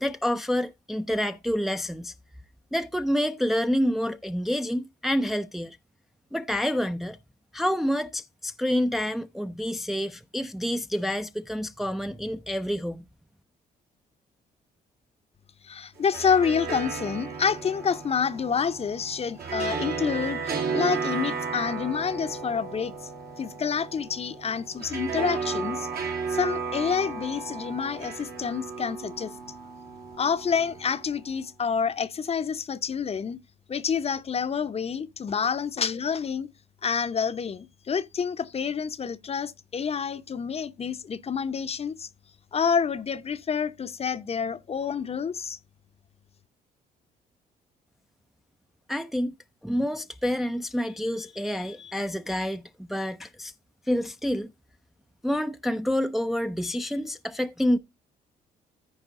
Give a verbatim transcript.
that offer interactive lessons that could make learning more engaging and healthier. But I wonder how much screen time would be safe if these device becomes common in every home. That's a real concern. I think a smart devices should uh, include like limits and reminders for our breaks, physical activity, and social interactions. Some A I-based reminder systems can suggest offline activities or exercises for children, which is a clever way to balance learning and well-being. Do you think parents will trust A I to make these recommendations, or would they prefer to set their own rules? I think most parents might use A I as a guide but s- will still want control over decisions affecting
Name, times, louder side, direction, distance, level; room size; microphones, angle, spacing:
voice 1, 0.0-2.1 2.7-5.8 6.3-7.2 7.5-13.0 48.9-49.3 49.6-53.5 53.9-54.5 55.2-57.8, equal, ahead, 0.5 m, -28 dB
voice 2, 15.6-22.9 23.4-25.9 26.3-29.3 30.2-33.4 33.7-36.5 36.8-42.1 42.5-45.6, left 6 dB, 40° left, 0.7 m, -28 dB
sound 1, 16.0-31.1, right 5 dB, 65° right, 2.4 m, -34 dB
14.0 x 4.8 x 3.6 m
cardioid pair, 75°, 17 cm